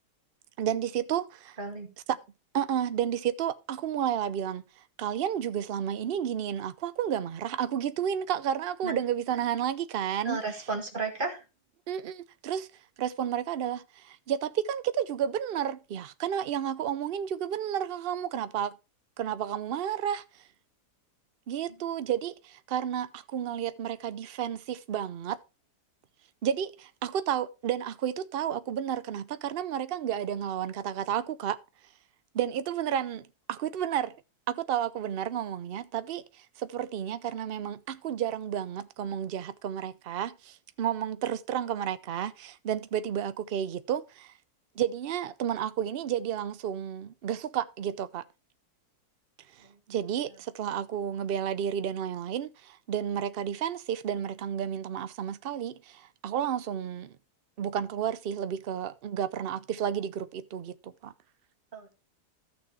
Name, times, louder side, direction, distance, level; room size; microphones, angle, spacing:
voice 1, 0.6-1.6 2.1-2.2 2.5-4.6 5.0-10.7 11.9-12.7 13.0-18.7 19.2-20.2 21.5-25.4 26.4-31.6 32.3-34.2 34.5-44.3 44.8-48.2 49.6-57.2 57.6-61.1, right 9 dB, 55° right, 0.6 m, -31 dB
voice 2, 1.6-1.9 8.8-9.0 10.2-11.4 61.7-62.1, right 3 dB, 30° right, 2.2 m, -33 dB
14.5 x 6.4 x 3.2 m
omnidirectional pair, 1.7 m